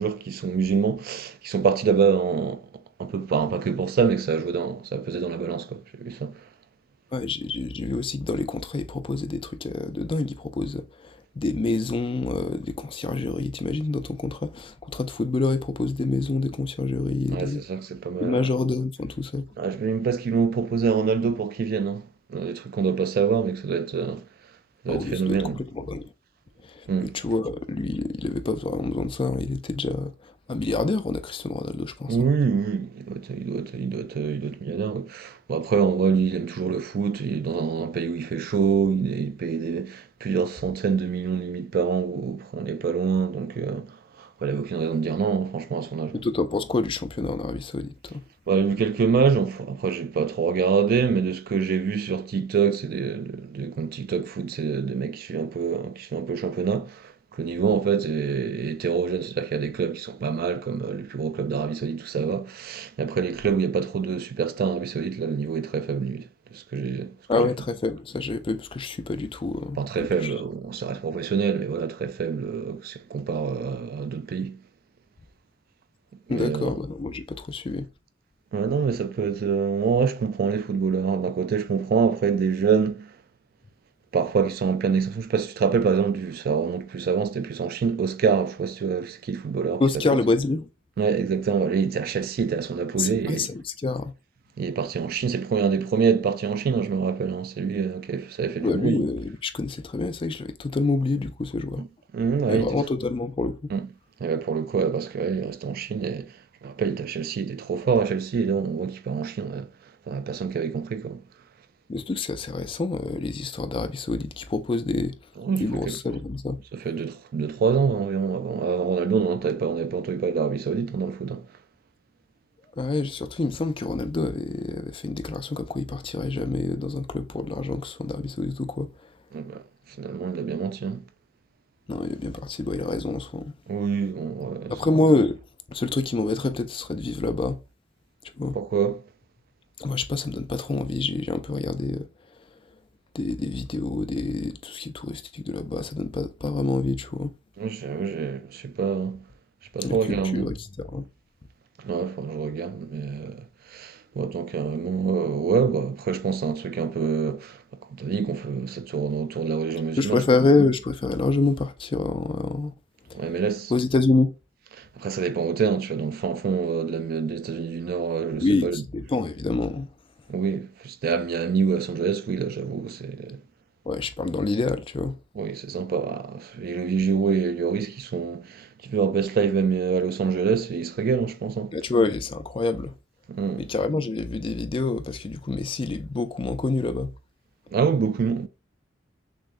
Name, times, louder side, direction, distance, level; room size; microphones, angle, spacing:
voice 1, 0.0-2.7 3.0-6.4 17.3-18.5 19.6-24.3 24.8-25.6 26.9-27.2 32.1-46.2 48.5-67.5 69.8-74.6 76.3-76.8 78.5-83.1 84.1-90.2 91.0-93.5 94.6-99.1 101.8-101.9 102.1-102.8 103.7-103.9 104.2-106.3 106.6-109.7 110.1-111.2 115.4-116.0 116.7-121.5 129.3-129.6 130.0-131.1 133.7-134.7 138.5-139.0 147.6-149.2 149.7-150.5 151.8-157.6 157.9-160.2 163.1-163.7 164.7-168.8 170.3-173.4 175.4-181.8 183.3-183.7 187.7-188.5, right 6 dB, 50° right, 0.3 m, -26 dB
voice 2, 7.1-17.6 18.2-19.4 24.9-26.1 26.6-26.9 27.2-32.2 46.1-48.2 67.3-70.3 76.3-77.9 89.8-90.7 93.0-94.1 98.6-101.8 102.5-103.6 111.9-115.1 115.6-116.6 122.8-128.9 131.9-133.5 134.7-135.4 135.7-137.6 138.4-138.5 139.8-142.1 143.1-147.3 149.8-150.5 150.9-151.1 160.0-162.7 163.1-163.2 163.7-164.3 168.4-169.9 173.9-175.2 181.7-182.9 183.6-187.1, left 3 dB, 30° left, 0.4 m, -27 dB
6.1 x 2.2 x 2.4 m
head